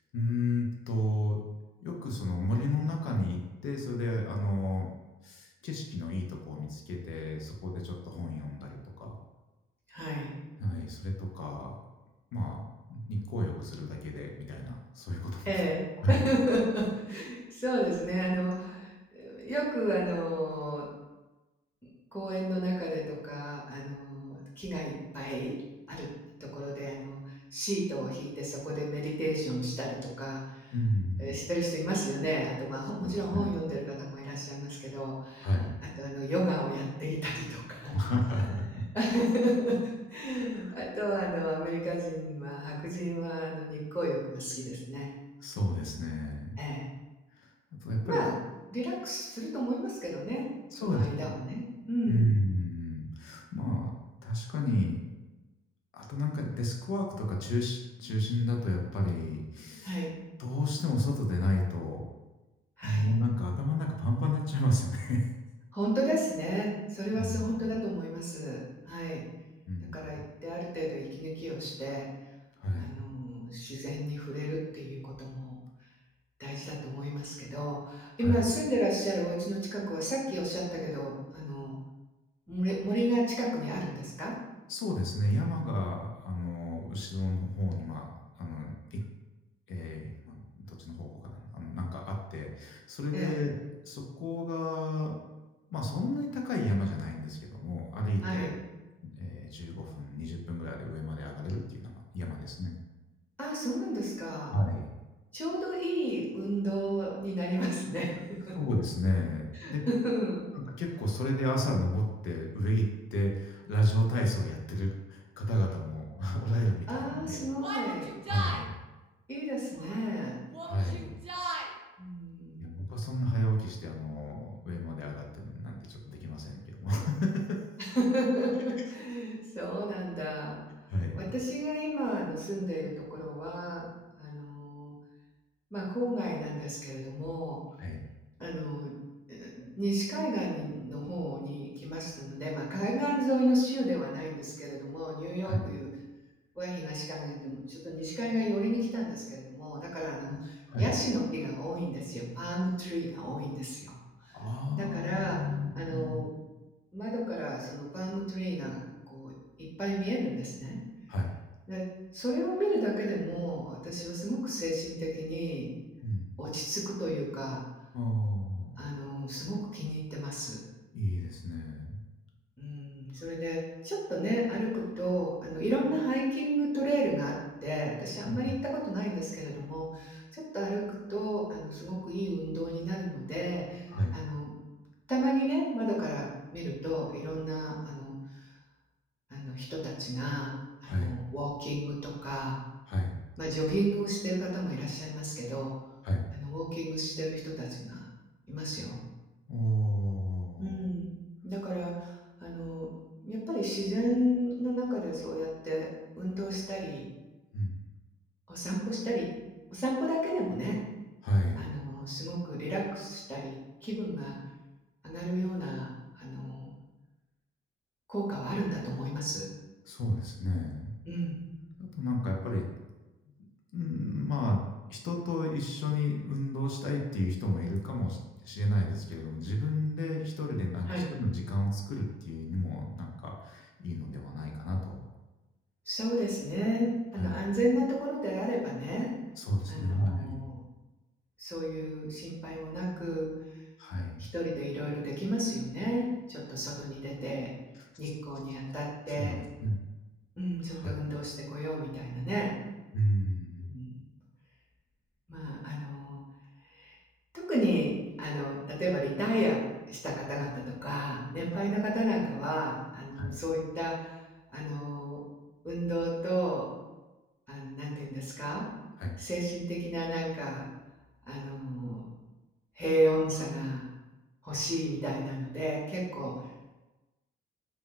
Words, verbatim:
うーんと、よくその森の中に行って、それであの、景色のいいとこを見つけて、そこでちょっと本読んだりとか、はい。はい、それとか、まあ、日光浴するだけでみたいな、そういうことです。ええ。はい。そうですね、あの、よくあの、公園の中でとか、あの、木がいっぱいあるところで、あの、シートを引いてそこでメディテーションしたりとか、うん、え、してる人いますよね。あと、まあ、ほもちろん本そうですね。読んでる方もいらっしゃいますけど、はい。あと、あの、ヨガをやっていたりとか。あとは、あの、アメリカ人は白人は、あの、日光浴が好きですね。そうですね。ええ。あとやっぱりまあ、リラックスすると思いますけどね、そのそうですね。間はね。ううーん。ん。まあ、確かに、あとなんかデスクワークとか中し中心だとやっぱり、はい。どうしても外出ないと、はい。もうなんか頭ん中パンパンなっちゃいますよね。ほんとですね。それは、そう、ほんとうん。だと思います。はい。うん。だから行ってある程度息抜きをして、あはい。の、自然に触れるっていうことも大事だと思いますけど、はい。今住んでらっしゃるお家の近くはさっきおっしゃったけど、あの、森森が近くにあるんですか？そうですね、山があの、後ろの方に、まあ、あの、いええ、ま、どっちの方向かな、あの、なんかあって、それええ。で、そこが、ま、そんなに高い山じゃないんですけども、歩いて、はい。ええ、じゅうごふん、にじゅっぷんぐらいで上まで上がれるっていうなま山ですね。あ、そうなんですか。はい。ちょうどいい運動になりますね。そうですね。で、うん。なんか結構それで朝登って上行って、ラジオ体操やってる方々もおられるみたいなああ、すんで、ご Why would い。you はい。die? いいですね。Why は would you い。die? うーいや、ん。僕はそんな早起きして、あの、上まで上がってなんてちょっとできませんけども。そうなんだ。はい。私が今、あの、住んでいるところは、あの、ま、郊外なんですけれども、はい。あの、う西海岸にの方に来ましたので、ま、海岸沿いの州ではないんですけれども、ニューヨはい。ークは東海岸でもちょっと西海岸寄りに来たんですけれども、だからあの、はい。ヤシの木が多いんですよ。パームツリーが多いんですよ。だかあら、あの、あ。窓からそのパームツリーがこういっぱい見えるんですね。はい。で、それを見るだけでも、私はすごく精神的にうん。落ち着くというか、ああ。あの、すごく気に入ってます。いいですね。うん、それで、ちょっとね、歩くと、あの、いろんなハイキングトレイルがあって、私あんまり行っうん。たことないんですけれども、ちょっと歩くと、あの、すごくいい運動になるので、はい。あの、たまにね、窓から見ると、いろんな、あのあの、人たちが、あはい。の、ウォーキングとか、はい。ま、ジョギングをしてる方もいらっしゃいますけど、はい。あの、ウォーキングしてる人たちがいますよ。おお。うん。だから、あの、やっぱり自然の中でそうやって運動したり、うん。お散歩したり、お散歩だけでもね、はい。あの、すごくリラックスしたり、気分が上がるような、あの、効果はあるんだと思います。そうですね。うん。あとなんかやっぱり、うん、まあ、人と一緒に運動したいっていう人もいるかもししれないですけれども、自分で一人でなんかはい。一人の時間を作るっていうにも、なんかいいのではないかなと。そうですね。あの、はい。安全なところであればね、あそうですね、はい。の、そういう心配もなく、はい。一人でいろいろできますよね。ちょっと外に出て、日光に当たっそうでて、すね。うん、ちょっとはい。運動してこようみたいなね。うーん。うん。まあ、あの、特に、あの、例えばリタイアした方々とか、年配の方なんかは、あの、はい。そういった、あの、運動と、あの、なんて言うんですか、はい。精神的ななんか、あの、平穏さが欲しいみたいなので、結構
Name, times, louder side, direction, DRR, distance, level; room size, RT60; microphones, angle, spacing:
voice 1, 0.1-1.4 1.8-4.9 5.2-9.1 10.6-11.8 12.3-12.6 12.9-15.7 16.0-16.3 30.7-31.5 33.0-33.5 35.4-35.7 37.9-38.8 40.3-40.8 45.4-46.6 47.3-47.5 47.8-48.2 50.7-51.4 52.1-53.9 54.2-55.0 55.9-60.0 60.4-62.1 62.8-65.3 67.1-67.7 69.7-70.2 72.6-73.1 78.2-78.6 84.7-88.1 88.4-89.0 89.7-93.5 93.8-95.2 95.7-98.5 99.1-102.7 104.3-104.8 108.5-109.8 110.5-117.4 118.3-118.7 120.6-121.1 122.6-127.6 130.9-131.2 137.8-138.0 145.4-145.7 150.3-150.4 150.7-150.9 154.3-156.2 161.1-161.3 166.0-166.3 167.9-168.8 170.9-172.0 178.2-178.5 183.9-184.2 190.8-191.2 192.9-193.2 196.0-196.5 199.5-200.8 207.5-207.8 211.2-211.7 219.8-220.9 221.8-222.7 223.4-235.1 237.2-237.4 239.4-240.5 243.8-244.3 247.7-247.9 249.1-249.8 250.7-251.0 252.9-253.7 261.5-261.6 263.2-263.4 269.0-269.1, left 1 dB, 85° left, 1 dB, 0.5 m, -32 dB
voice 2, 9.9-10.3 15.4-20.9 22.1-25.6 25.9-26.1 26.4-30.7 31.2-35.6 36.0-38.0 38.7-45.1 46.6-46.9 48.0-48.3 48.7-52.3 59.8-60.1 62.8-63.1 65.7-69.2 69.9-72.1 72.8-75.6 76.4-81.7 82.5-84.4 93.1-93.4 98.2-98.5 103.4-104.5 105.3-108.6 109.5-110.5 116.9-118.1 119.3-120.4 122.0-122.7 127.8-130.6 131.1-133.9 134.2-134.9 135.7-137.6 138.4-139.0 139.3-145.9 146.5-154.0 154.2-154.4 154.7-155.4 155.7-156.3 156.9-158.8 159.1-159.3 159.6-160.8 161.7-161.9 162.1-165.7 166.4-167.6 168.8-170.6 172.6-184.5 185.1-188.5 189.3-192.6 193.4-195.7 196.3-198.0 198.5-199.0 200.6-201.1 201.4-202.9 203.2-207.1 208.5-209.3 209.7-210.8 211.6-213.6 213.8-214.4 215.0-216.7 218.1-219.5 221.1-221.3 230.9-231.1 235.8-239.1 239.7-240.6 241.4-243.3 244.2-247.5 248.0-249.4 250.4-252.6 253.6-254.0 255.3-256.2 256.7-256.9 257.3-264.2 264.5-265.2 265.6-266.7 267.5-268.7 269.2-270.7 271.3-272.0 272.7-273.8 274.4-276.7, equal, 10° left, -6 dB, 0.9 m, -33 dB
Yell, 117.6-118.6 119.7-120.1 120.5-121.7, right 1 dB, 30° right, 0.5 m, -37 dB
2.2 x 2.1 x 3.8 m, 1.1 s
cardioid pair, 90°, 20 cm